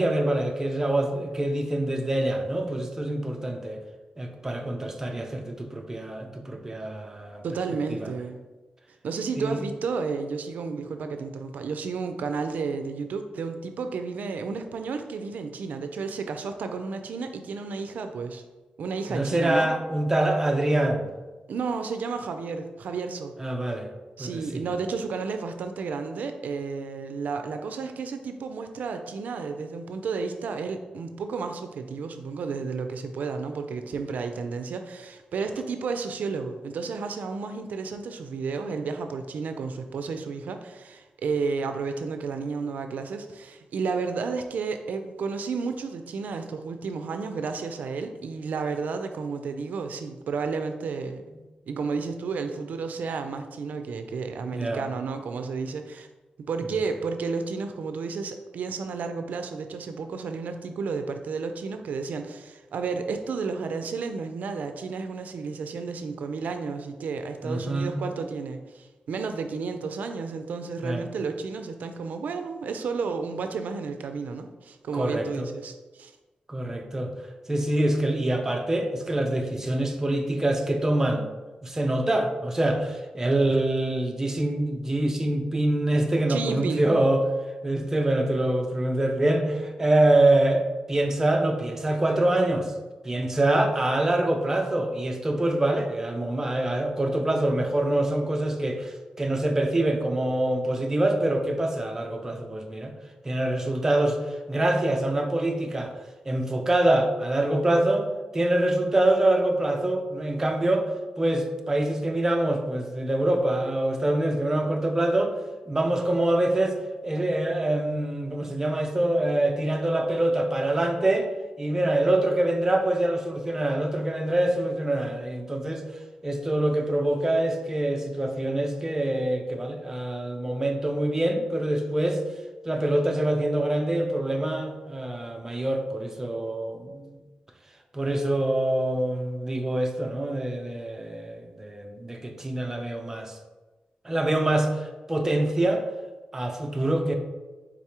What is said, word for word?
A ver, vale, ¿qué, es la, ¿qué dicen desde allá? ¿No? Pues esto es importante eh, para contrastar y hacerte tu propia, tu propia Totalmente. No sé si tú has visto, eh, yo sigo un, disculpa que te interrumpa, yo sigo un canal de, de YouTube de un tipo que vive, un español que vive en China. De hecho, él se casó hasta con una china y tiene una hija, pues, una hija ¿No china. será un tal Adrián? No, se llama Javier, Javierso. Ah, vale. Pues sí, sí, no, de hecho su canal es bastante grande. Eh, la, la cosa es que ese tipo muestra a China desde un punto de vista, él un poco más subjetivo, supongo, desde lo que se pueda, ¿no? Porque siempre hay tendencias. Pero este tipo es sociólogo, entonces hace aún más interesantes sus videos. Él viaja por China con su esposa y su hija, eh, aprovechando que la niña aún no va a clases. Y la verdad es que eh, conocí mucho de China estos últimos años gracias a él. Y la verdad, como te digo, sí, probablemente, y como dices tú, el futuro sea más chino que, que americano, yeah. ¿no? Como se dice. ¿Por qué? Porque los chinos, como tú dices, piensan a largo plazo. De hecho, hace poco salió un artículo de parte de los chinos que decían: a ver, esto de los aranceles no es nada. China es una civilización de cinco mil años, y que a Estados uh-huh. Unidos, ¿cuánto tiene? Menos de quinientos años. Entonces realmente yeah. los chinos están como, bueno, es solo un bache más en el camino, ¿no? Como Correcto. bien tú dices. Correcto. Sí, sí, es que, y aparte es que las decisiones políticas que toman se nota. O sea, el Xi Jinping este que no pronunció, este, bueno, te lo pronuncias bien, eh, piensa, no piensa a cuatro años, piensa a largo plazo. Y esto pues vale, a, a corto plazo a lo mejor no son cosas que, que no se perciben como positivas, pero ¿qué pasa a largo plazo? Pues mira, tiene resultados gracias a una política enfocada a largo plazo, tiene resultados a largo plazo. En cambio, pues países que miramos, pues de Europa o Estados Unidos que miran a corto plazo, vamos como a veces, eh, eh, ¿cómo se llama esto? Eh, tirando la pelota para adelante, y mira, el otro que vendrá pues ya lo solucionará, el otro que vendrá ya solucionará. Y entonces esto lo que provoca es que situaciones que, que vale, al momento muy bien, pero después la pelota se va haciendo grande y el problema uh, mayor. Por eso, por eso digo esto, ¿no? De, de, de, de que China la veo más, la veo más potencia a futuro que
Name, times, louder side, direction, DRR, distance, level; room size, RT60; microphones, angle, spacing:
voice 1, 0.0-3.8 4.2-7.4 7.9-8.1 9.4-9.6 19.1-21.0 23.4-23.9 24.2-24.7 54.5-54.9 67.4-67.9 70.8-71.0 74.9-75.5 76.5-77.1 77.5-81.3 81.6-87.3 87.6-92.7 93.0-102.9 103.2-104.2 104.5-105.9 106.3-108.1 108.3-110.9 111.2-115.4 115.7-116.8 117.0-121.3 121.6-125.8 126.2-132.2 132.6-137.2 137.9-143.4 144.0-145.8 146.3-147.1, right 1 dB, 15° right, 3 dB, 0.4 m, -25 dB
voice 2, 7.4-8.4 9.0-18.4 18.8-19.8 21.5-23.3 24.2-51.3 51.7-56.1 56.4-76.1 86.3-86.8, right 4 dB, 85° right, 7 dB, 0.3 m, -32 dB
4.7 x 3.8 x 2.9 m, 1.2 s
wide cardioid pair, 165°, 3 cm